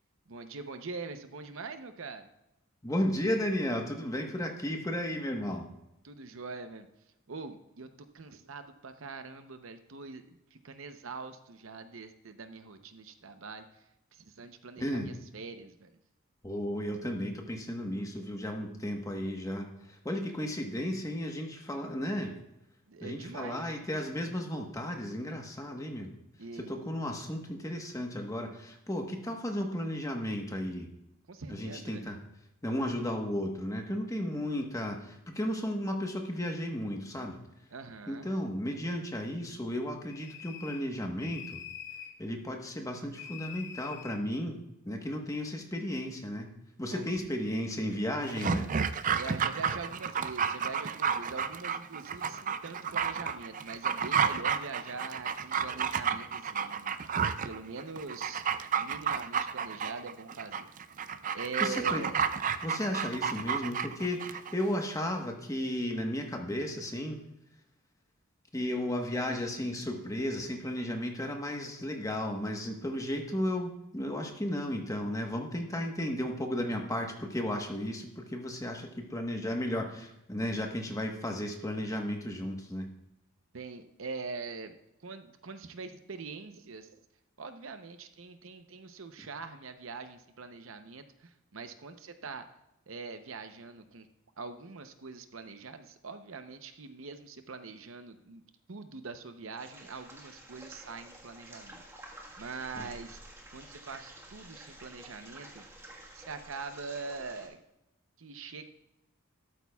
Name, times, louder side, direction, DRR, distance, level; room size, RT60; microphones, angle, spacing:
voice 1, 0.3-2.3 6.0-6.9 7.3-16.0 22.9-23.7 26.4-26.9 31.3-32.1 37.7-38.3 46.9-47.3 49.1-58.4 58.8-60.7 61.3-62.3 83.5-87.0 87.4-92.5 92.9-94.1 94.4-98.4 98.7-105.6 106.1-107.6 108.2-108.6, right 4 dB, 65° right, 8 dB, 0.7 m, -43 dB
voice 2, 2.8-5.7 14.8-15.1 16.4-22.3 23.0-26.1 26.6-30.9 31.5-32.2 32.6-37.4 38.1-41.6 42.2-46.5 46.8-48.7 61.6-62.0 62.6-67.2 68.5-82.9 102.7-102.8, left 1 dB, 15° left, 3 dB, 1.2 m, -34 dB
sound 1, 40.1-40.9 41.2-42.2 43.2-44.2, left 9 dB, 55° left, 1.8 m, -45 dB
Dog, 48.3-64.5 64.8-64.9, right 7 dB, 35° right, 0.4 m, -31 dB
sound 2, 99.6-107.5, right 1 dB, 10° right, 1.4 m, -51 dB
13.0 x 12.5 x 2.3 m, 0.87 s
head